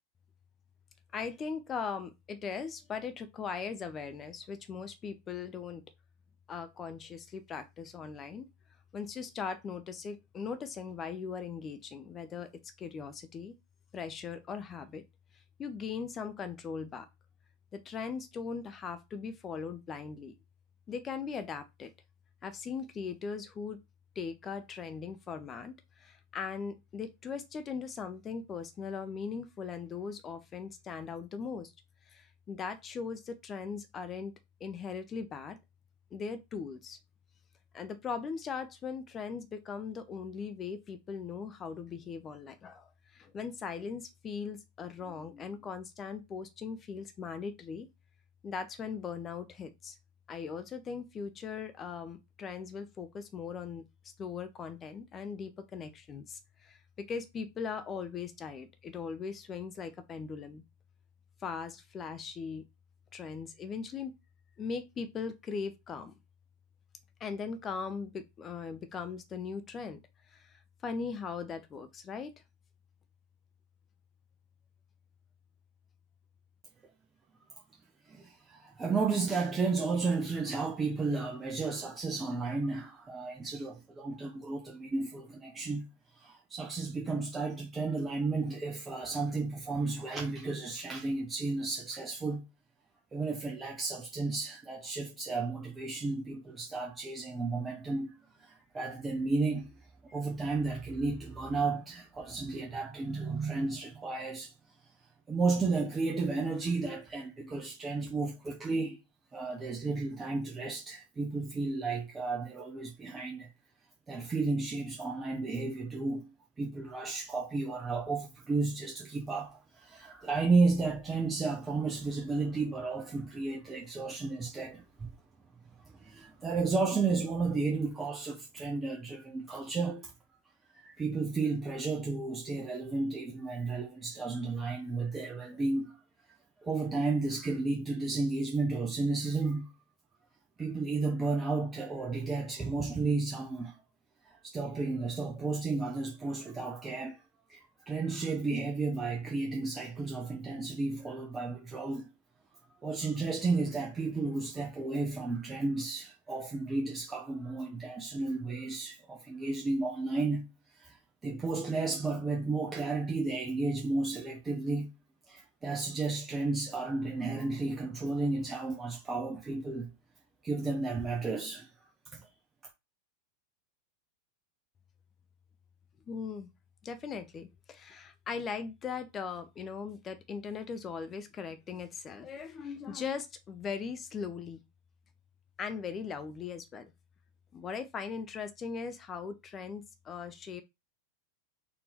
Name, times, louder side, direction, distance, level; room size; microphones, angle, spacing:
voice 1, 1.1-5.8 6.5-8.5 8.9-13.5 13.9-15.0 15.6-17.1 17.7-20.3 20.9-21.9 22.4-23.8 24.2-31.7 32.1-34.3 34.6-35.6 36.1-37.0 37.7-47.9 48.4-50.0 50.3-60.6 61.4-62.6 63.1-64.1 64.6-66.1 67.2-70.0 70.3-72.3 176.1-176.5 176.8-184.6 185.6-186.9 187.5-190.6, left 6 dB, 25° left, 0.5 m, -39 dB
voice 2, 78.0-85.9 86.1-92.4 93.1-98.1 98.4-99.7 100.0-104.5 105.3-109.0 109.3-113.5 114.1-116.3 116.6-125.1 125.9-130.1 130.7-136.0 136.6-139.7 140.6-143.8 144.2-147.2 147.5-152.1 152.8-160.5 160.7-161.0 161.2-164.9 165.3-169.9 170.4-171.7 172.1-172.3, right 3 dB, 15° right, 0.7 m, -33 dB
4.1 x 2.7 x 3.5 m
figure-of-eight pair, 90°, 0 cm